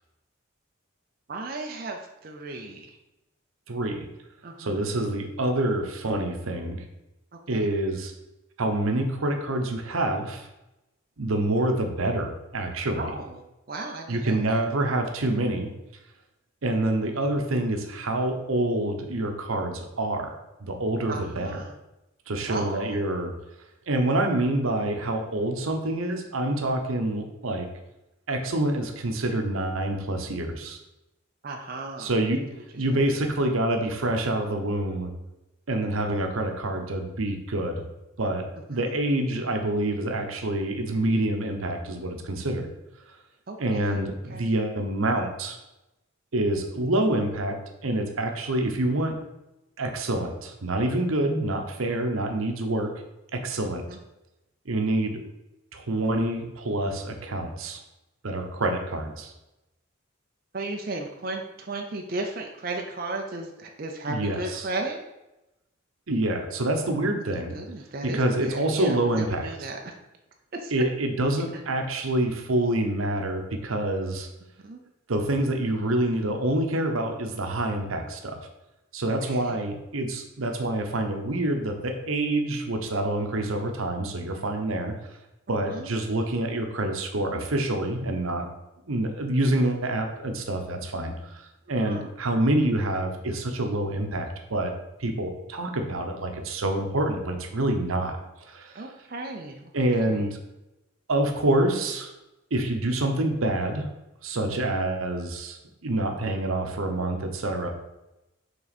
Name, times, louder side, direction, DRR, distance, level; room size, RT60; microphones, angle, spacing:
voice 1, 1.3-2.9 4.4-4.8 7.5-7.7 13.0-14.6 21.1-21.8 22.5-23.0 31.4-32.1 38.7-39.0 43.5-44.0 44.3-44.5 53.9-54.0 60.5-65.0 67.2-69.9 70.5-70.7 71.4-71.5 74.6-74.8 79.2-79.6 85.7-85.9 91.8-92.1 98.7-99.7 100.0-100.3, right 2 dB, 45° right, 2 dB, 0.5 m, -35 dB
voice 2, 3.7-4.1 4.6-6.8 7.5-8.1 8.6-10.5 11.2-13.1 14.1-15.7 16.6-20.3 20.6-21.6 22.3-23.3 23.9-27.7 28.3-30.8 32.0-32.4 32.8-35.1 35.7-37.8 38.2-42.7 43.6-45.6 46.3-47.6 47.8-49.2 49.8-52.9 53.3-53.8 54.7-55.2 55.7-57.8 58.2-59.3 64.1-64.7 66.1-67.6 68.0-69.7 70.7-74.3 75.1-78.4 78.9-84.9 85.5-88.5 88.9-94.7 95.0-98.2 98.5-98.8 99.7-100.4 101.1-102.1 102.5-103.9 104.2-105.6 105.8-107.7, right 1 dB, 85° right, 4 dB, 0.9 m, -27 dB
5.9 x 3.9 x 4.1 m, 0.95 s
head